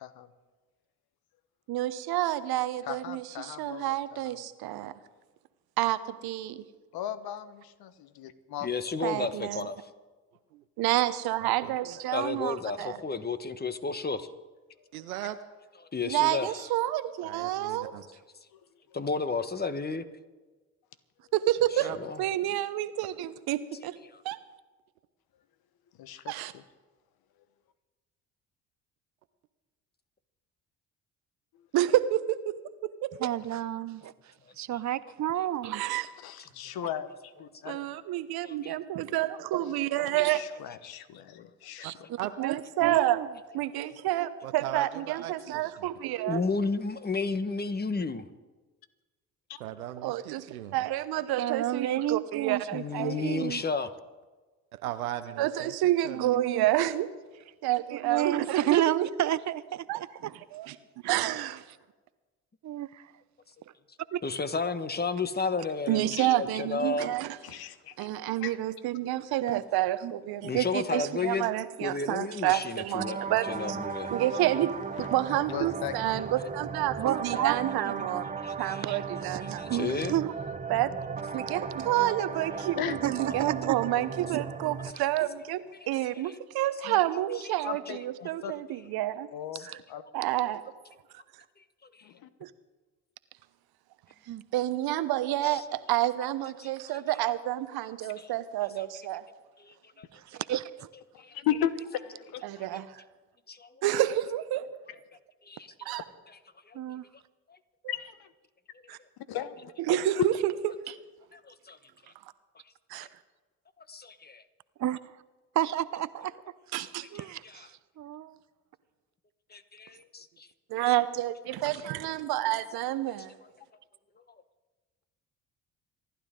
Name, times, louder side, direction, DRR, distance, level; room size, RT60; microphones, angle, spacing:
voice 1, 1.7-4.9 5.8-6.6 9.0-9.7 10.8-13.0 16.0-17.9 21.3-21.9 22.2-24.0 24.2-24.4 26.3-26.5 31.7-32.2 32.5-32.6 32.8-33.1 35.7-36.1 37.6-40.6 42.4-43.2 43.5-46.4 50.0-50.4 50.7-53.4 55.4-57.1 57.6-59.1 59.9-60.7 61.0-61.6 65.9-67.4 68.0-73.0 73.3-73.8 74.1-74.7 75.0-78.3 78.6-79.8 80.7-80.9 81.3-85.6 85.9-89.3 89.6-89.8 90.1-90.6 91.1-91.2 92.4-92.5 94.5-99.2 102.4-103.0 103.8-104.7 105.8-106.0 108.9-109.0 109.9-110.3 110.9-111.0 112.9-113.1 116.7-117.1 120.7-123.3, right 14 dB, 60° right, 13 dB, 1.0 m, -29 dB
voice 2, 2.8-4.4 6.9-8.7 18.5-18.6 18.9-19.0 26.0-26.6 31.5-31.7 36.2-37.8 40.0-41.9 66.2-66.3 67.4-68.1 68.4-68.5 75.0-75.1 75.5-75.9 82.8-83.0 86.8-87.0 87.6-88.5 89.3-90.0 92.0-92.3 101.1-102.7 107.9-108.3 109.2-109.7, left 10 dB, 60° left, 14 dB, 1.2 m, -36 dB
voice 3, 8.6-9.9 12.1-14.3 15.9-16.5 18.9-20.0 21.7-22.2 24.1-24.2 37.7-37.8 38.4-38.8 41.8-41.9 46.3-48.2 52.7-53.9 64.2-67.2 70.4-71.5 71.8-74.1 78.4-78.8 79.4-80.2 83.3-83.4 86.2-86.3 88.2-88.3 89.5-89.7 91.9-92.1 95.4-95.6 96.6-97.0 98.2-98.3 99.6-100.0 101.2-101.3 103.5-103.8 105.4-105.9 106.7-106.8 107.5-107.6 108.7-108.8 111.3-111.8 113.0-113.1 113.9-114.4 116.8-116.9 117.4-117.7 119.5-120.5, left 4 dB, 25° left, 11 dB, 1.2 m, -33 dB
voice 4, 11.4-11.7 14.9-15.4 17.2-18.0 21.5-22.0 41.8-41.9 42.2-42.3 42.8-43.0 44.4-45.9 49.6-50.8 54.7-56.3 61.1-61.2, right 13 dB, 90° right, 11 dB, 0.7 m, -39 dB
voice 5, 33.2-34.1 34.6-35.8 41.8-41.9 42.4-42.6 42.8-43.3 51.4-53.6 56.1-56.7 58.0-60.1 61.0-61.5 62.6-63.0 64.1-64.2 69.4-69.6 70.0-70.1 77.0-78.1 78.8-80.3 83.0-83.8 94.3-94.4 100.1-100.9 106.7-107.0 114.8-115.1 115.5-116.3 117.1-117.7 118.0-118.4, right 12 dB, 45° right, 17 dB, 0.7 m, -31 dB
sound 1, 72.9-84.9, right 5 dB, 20° right, 0.9 m, -36 dB
27.0 x 11.5 x 3.8 m, 1.3 s
hypercardioid pair, 55°, 41 cm